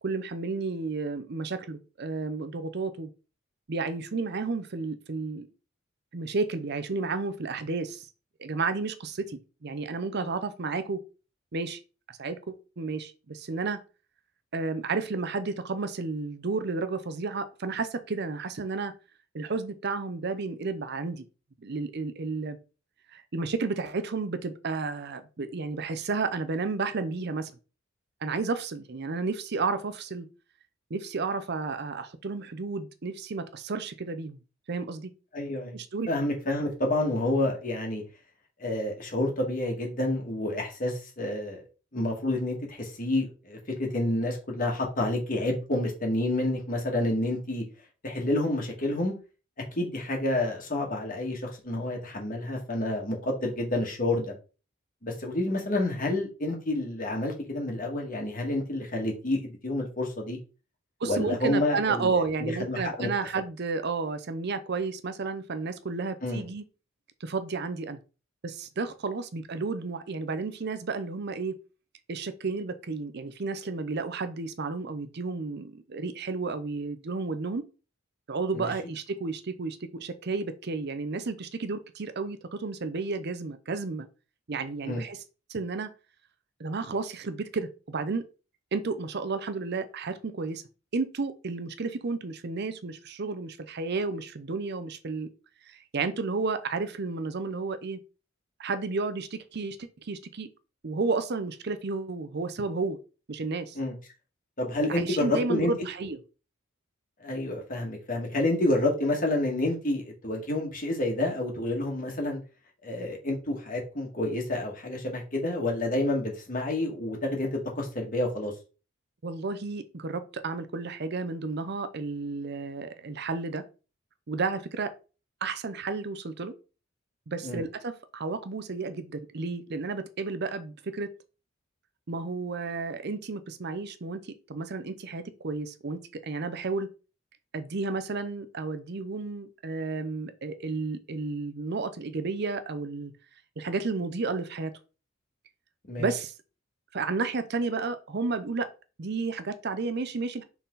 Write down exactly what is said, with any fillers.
كل اللي محمّلني مشاكله، آآ ضغوطاته، بيعيّشوني معاهم في ال في ال المشاكل، بيعيّشوني معاهم في الأحداث. يا جماعة دي مش قصتي، يعني أنا ممكن أتعاطف معاكم ماشي، أساعدكم ماشي، بس إن أنا آمم عارف لمّا حد يتقمّص الدور لدرجة فظيعة، فأنا حاسة بكده، أنا حاسة إن أنا الحزن بتاعهم ده بينقلب عندي، ال ال ال المشاكل بتاعتهم بتبقى ب يعني باحسّها أنا بانام باحلم بيها مثلًا، أنا عايزة أفصل، يعني أنا نِفْسي أعرف أفصل، نِفْسي أعرف أ أ أحُط لهم حدود، نِفْسي ما أتأثّرش كده بيهم، فاهم قصدي؟ أيوه، أيوه، مش دوري فاهمِك، فاهمِك طبعًا، وهو يعني آآ شعور طبيعي جدًا وإحساس المفروض إن أنتِ تحسّيه، فكرة إن الناس كلّها حاطّة عليكِ عبء ومستنيين منِّك مثلًا إن أنتِ تحلّي لهم مشاكلهم، أكيد دي حاجة صعبة على أي شخص إن هو يتحمّلها، فأنا مقدّر جدًا الشعور ده. بس قولي لي مثلًا، هل أنتِ اللي عملتِ كده من الأول؟ يعني هل أنتِ اللي خلّيتيه ادّيتيهم الفرصة دي بُص والّا ممكن هم أبقى أنا ال آه، يعني اللي خدوا ممكن أبقى حقّهم أنا اكتسبوا؟ حد آه، سميع كويس مثلًا، فالناس كلّها إمم، بتيجي تفضّي عندي أنا، بس ده خلاص بيبقى load مع يعني بعدين في ناس بقى اللي هم إيه، الشكّايين البكّايين، يعني في ناس لمّا بيلاقوا حد يسمع لهم أو يدّيهم ريق حلو أو يدّي لهم ودنهم، يقعدوا بقى ماشي، يشتكوا، يشتكوا، يشتكوا، شكّاي بكّاي، يعني الناس اللي بتشتكي دول كتير أوي طاقتهم سلبية جازمة، جازمة، يعني يعني إمم، باحس إن أنا يا جماعة خلاص يخرب بيت كده، وبعدين أنتم ما شاء الله الحمد لله حياتكم كويسة، أنتم المشكلة فيكم أنتم مش في الناس ومش في الشغل ومش في الحياة ومش في الدنيا ومش في ال يعني أنتم اللي هو عارف الم النظام اللي هو إيه، حد بيقعد يشتكي، يشتكي، يشتكي وهو أصلًا المشكلة فيه هو، هو السبب هو مش الناس، إمم. طب هل أنتِ عايشين جرّبتِ دايمًا إن دور أنتِ الضحية. أيوه فاهمِك، فاهمِك. هل أنتِ جرّبتِ مثلًا إن أنتِ تواجهيهم بشيء زي ده أو تقولي لهم مثلًا آآ أنتم حياتكم كويسة أو حاجة شبه كده، والّا دايمًا بتسمعي وتاخدي أنتِ الطاقة السلبية وخلاص؟ والله جرّبت أعمل كل حاجة من ضمنها ال الحل ده، وده على فكرة أحسن حل وصلت له. بس إمم، للأسف عواقبه سيئة جدًا، ليه؟ لإن أنا باتقابل بقى بفكرة ما هو أنتِ ما بتسمعيش، ما هو أنتِ طب مثلًا أنتِ حياتِك كويسة وأنتِ ك يعني أنا باحاول أدّيها مثلًا أو أدّيهم آمم أ ال النُقط الإيجابية أو ال الحاجات المضيئة اللي في حياتهم، ماشي. بس فعلى الناحية التانية بقى هم بيقولوا لأ، دي حاجات عادية ماشي، ماشي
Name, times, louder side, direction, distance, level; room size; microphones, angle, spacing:
voice 1, 0.0-3.1 3.7-5.5 6.1-8.1 8.4-11.0 11.5-11.8 12.1-13.8 14.5-18.9 19.3-21.2 21.6-22.6 23.1-27.5 28.2-30.3 30.9-34.4 34.7-35.1 35.7-36.1 61.0-66.6 67.2-68.0 68.4-71.5 72.1-77.6 78.3-84.1 84.5-85.2 85.5-85.9 86.6-88.3 88.7-90.6 90.9-95.3 95.7-98.0 98.6-100.5 100.8-103.0 103.3-103.8 104.9-106.2 119.2-123.6 124.3-124.9 125.4-126.5 127.3-131.1 132.1-136.9 137.5-143.1 143.6-144.7 146.0-146.3 146.9-148.7 149.0-150.4, right 4 dB, 55° right, 0.6 m, -32 dB
voice 2, 35.3-35.8 36.1-38.0 38.6-41.6 41.9-47.6 48.0-49.1 49.7-54.3 55.0-60.4 61.0-63.1 66.2-66.4 78.5-78.7 84.8-85.0 103.8-103.9 104.6-105.7 107.2-112.4 112.8-118.5 127.4-127.6 145.9-146.1, left 1 dB, 40° left, 1.9 m, -29 dB
6.0 x 4.1 x 3.9 m
head